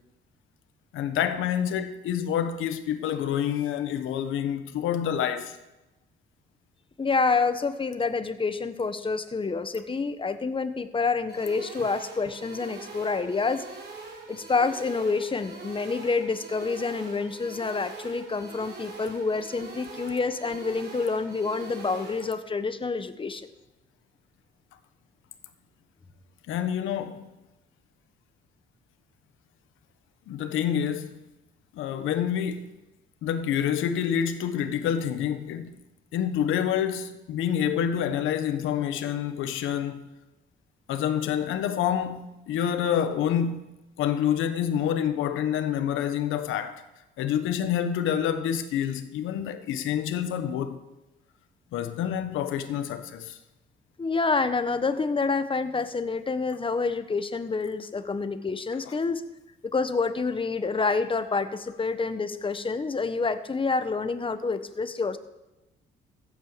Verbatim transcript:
And that mindset is what keeps people growing and evolving throughout the life. Yeah, I also feel that education fosters curiosity. I think when people are encouraged to ask questions and explore ideas, it sparks innovation. Many great discoveries and inventions have actually come from people who were simply curious and willing to learn beyond the boundaries of traditional education. And you know, the thing is, uh, when we the curiosity leads to critical thinking. It, in today worlds, being able to analyze information, question, assumption, and the form your uh, own conclusion is more important than memorizing the fact. Education helps to develop these skills, even the essential for both personal and professional success. Yeah, and another thing that I find fascinating is how education builds uh, communication skills. Because what you read, write, or participate in discussions, uh, you actually are learning how to express yourself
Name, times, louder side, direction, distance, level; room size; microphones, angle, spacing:
voice 1, 0.9-5.6 26.5-27.3 30.3-31.2 31.7-32.7 33.2-35.7 36.1-40.1 40.9-43.6 44.0-46.8 47.2-50.8 51.7-53.4 58.9-59.0, left 9 dB, 90° left, 1.3 m, -27 dB
voice 2, 7.0-13.6 14.3-23.5 54.0-59.2 59.7-65.2, left 4 dB, 25° left, 1.2 m, -28 dB
sound 1, 11.3-22.3, right 3 dB, 55° right, 4.7 m, -43 dB
15.0 x 9.0 x 6.9 m
cardioid pair, 90°, 20 cm